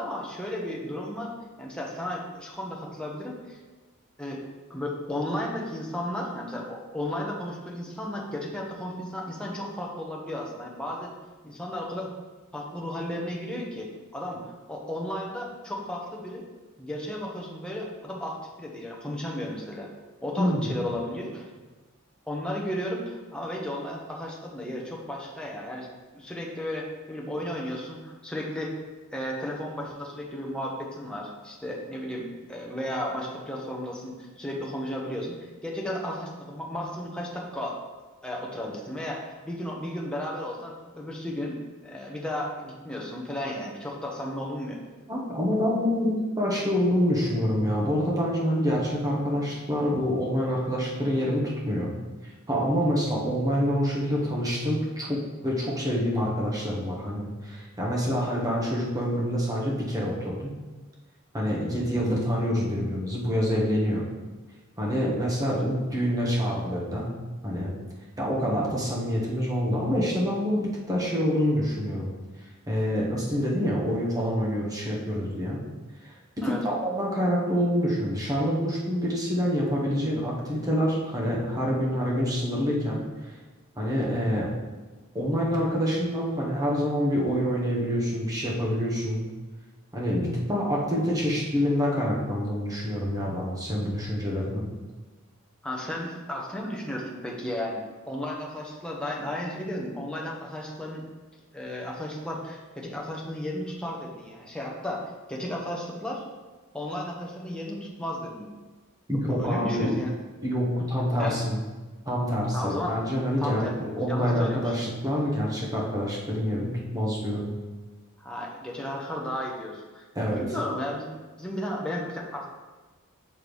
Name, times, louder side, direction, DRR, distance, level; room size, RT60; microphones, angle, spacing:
voice 1, 0.0-3.6 4.2-4.4 4.7-11.1 11.4-12.1 12.5-16.4 16.8-19.9 20.2-21.5 22.3-25.9 26.1-28.7 29.1-35.3 35.6-37.8 38.2-41.6 41.8-44.8 61.5-61.9 76.4-76.6 95.6-97.8 98.1-101.0 101.5-105.0 105.3-106.2 106.7-108.5 109.3-110.1 111.2-111.4 112.5-113.0 113.4-113.7 114.1-114.8 118.2-121.1 121.4-122.5, left 1 dB, 5° left, -2 dB, 1.0 m, -34 dB
voice 2, 20.4-20.7 45.1-52.0 52.5-60.5 61.3-64.1 64.8-67.2 67.4-67.7 68.2-72.1 72.7-75.6 76.0-83.4 83.8-84.5 85.1-89.3 89.9-94.7 109.1-110.0 110.4-111.6 112.0-117.5 120.1-120.5, equal, 15° right, -4 dB, 1.3 m, -26 dB
6.9 x 3.6 x 4.7 m, 1.3 s
head